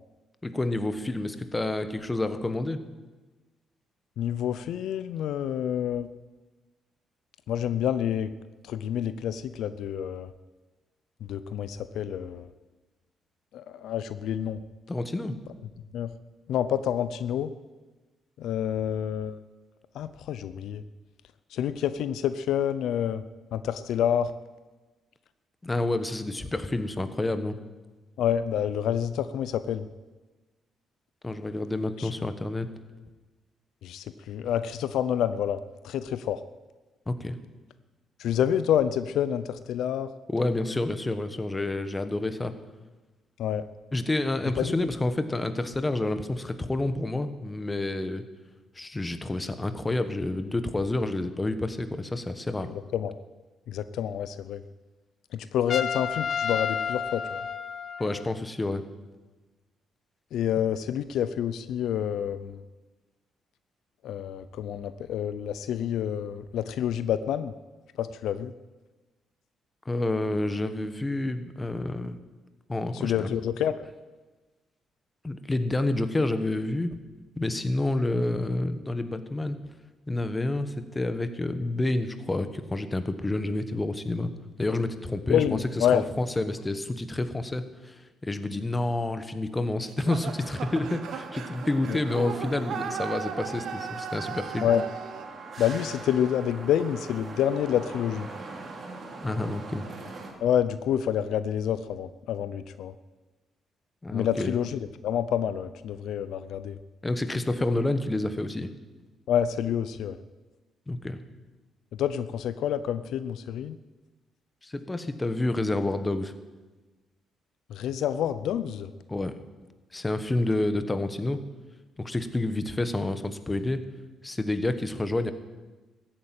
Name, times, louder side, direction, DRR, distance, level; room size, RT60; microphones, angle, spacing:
voice 1, 0.4-2.8 14.9-15.4 25.6-27.6 31.2-32.7 37.1-37.4 40.3-42.5 43.9-48.2 48.7-52.7 58.0-58.8 69.8-72.2 72.7-73.3 75.2-77.0 77.4-79.6 80.1-84.3 84.6-94.7 99.2-99.8 104.0-104.6 107.0-108.7 110.9-111.2 114.6-116.3 119.1-119.4 119.9-121.4 122.0-123.8 124.2-125.3, left 2 dB, 20° left, 10 dB, 1.3 m, -29 dB
voice 2, 4.2-6.1 7.5-8.3 8.7-10.3 11.2-12.5 13.5-14.6 15.9-16.1 16.5-17.5 18.4-19.4 19.9-20.8 21.5-23.2 23.5-24.3 28.2-29.8 32.0-32.1 33.8-36.4 38.2-40.1 43.4-43.7 44.6-44.9 52.6-53.1 53.7-54.6 55.3-57.4 60.3-62.6 64.0-67.5 68.0-68.5 73.0-73.7 85.3-86.0 91.9-92.0 94.6-94.8 95.6-98.3 100.4-102.9 104.1-106.8 109.3-110.2 112.0-113.8 117.7-118.9, left 9 dB, 80° left, 13 dB, 0.6 m, -28 dB
Trumpet, 55.7-58.4, left 7 dB, 50° left, 0.8 m, -31 dB
sound 1, 89.9-95.3, right 7 dB, 70° right, 1.5 m, -36 dB
sound 2, 90.2-100.3, right 3 dB, 45° right, 3.4 m, -42 dB
14.0 x 8.9 x 8.8 m, 1.2 s
cardioid pair, 90°, 0 cm